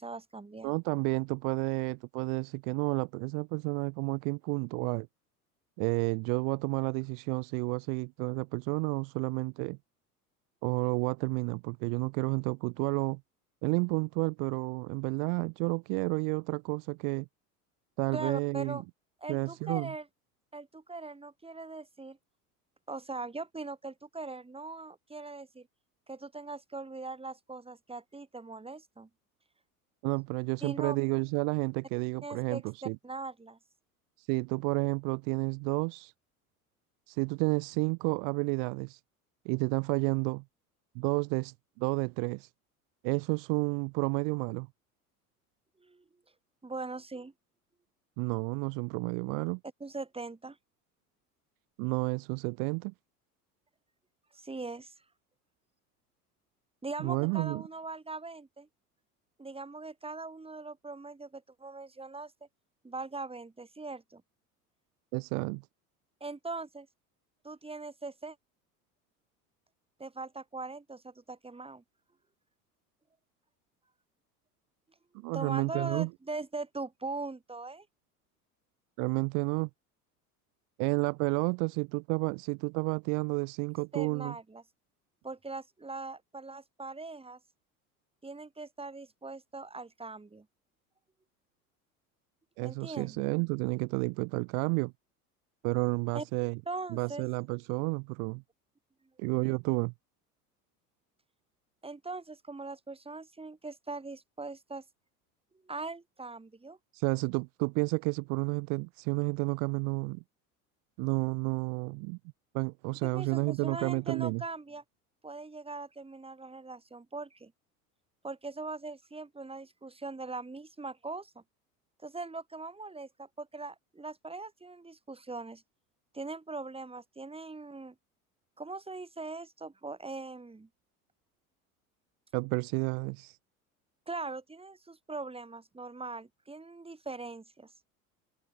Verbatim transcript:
estabas cambiando. No, también tú puedes, tú puedes decir que no, la, esa persona es como que impuntual. Eh, yo voy a tomar la decisión si voy a seguir con esa persona o solamente o lo voy a terminar, porque yo no quiero gente puntual o él es impuntual, pero en verdad yo lo quiero y es otra cosa que tal Claro, vez pero el tú reacción. querer, el tú querer no quiere decir, o sea, yo opino que el tú querer no quiere decir que tú tengas que olvidar las cosas que a ti te molestan, No, pero yo siempre sino digo, yo sé a la gente que digo, por tienes que ejemplo, si, externarlas. si tú, por ejemplo, tienes dos, si tú tienes cinco habilidades y te están fallando dos de, s- dos de tres, ¿eso es un promedio malo? Bueno, sí, No, no es un promedio malo, es un setenta, no es un setenta. sí es. Digamos que cada Bueno, uno valga veinte. Digamos que cada uno de los promedios que tú me mencionaste valga veinte, ¿cierto? exacto. Entonces, tú tienes sesenta, te falta cuarenta, o sea, tú estás quemado. No, realmente Tomándolo de- no, desde tu punto, ¿eh? realmente no. En la pelota, si tú estás, ba- si tú estás bateando de cinco turnos, Externarlas. Porque las, la- pa- las parejas tienen que estar dispuestos al cambio. eso sí es ¿Entiendes? él, tú tienes que estar dispuesto al cambio, pero va a ser, va a ser la Entonces, persona, pero digo yo tú. entonces, como las personas tienen que estar dispuestas al cambio, O sea, si tú, tú piensas que si por una gente, si una gente no cambia, no, no, no, van- o yo sea, si pienso una que gente si no una cambia, gente no termina. cambia, puede llegar a terminar la relación. ¿Por qué? Porque eso va a ser siempre una discusión de la misma cosa. Entonces, lo que más molesta, porque la- las parejas tienen discusiones, tienen problemas, tienen, ¿cómo se dice esto? Po- em, Adversidades. claro, tienen sus problemas, normal, tienen diferencias.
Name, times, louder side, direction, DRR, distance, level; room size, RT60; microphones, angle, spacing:
voice 1, 0.0-0.7 18.1-18.8 19.2-20.1 20.5-22.2 22.9-25.7 26.1-29.1 30.6-31.0 32.2-33.6 45.8-46.0 46.6-47.3 49.8-50.6 54.3-54.9 56.8-58.7 59.4-62.3 62.8-64.2 66.2-66.9 67.4-68.4 70.0-71.8 75.3-77.9 83.9-84.6 85.2-87.4 88.2-90.5 92.6-93.2 96.1-96.2 96.7-97.2 101.8-104.8 105.6-106.8 113.0-114.8 115.2-117.5 118.2-121.4 122.0-125.6 126.1-128.0 128.6-130.7 134.1-137.7, right 3 dB, 10° right, 5.4 m, -41 dB
voice 2, 0.6-5.1 5.8-9.8 10.6-13.2 13.6-17.3 18.0-18.8 19.3-19.9 30.0-33.0 34.2-36.1 37.1-39.0 39.4-40.4 40.9-42.5 43.0-44.7 48.2-49.6 51.8-52.9 57.0-57.6 65.1-65.6 75.2-76.1 79.0-79.7 80.8-84.3 92.6-94.9 95.6-96.6 96.9-98.4 99.2-99.9 106.9-110.2 111.0-112.2 112.5-114.4 132.3-133.4, right 39 dB, 45° right, 0.9 m, -31 dB
open air
figure-of-eight pair, 75°, 46 cm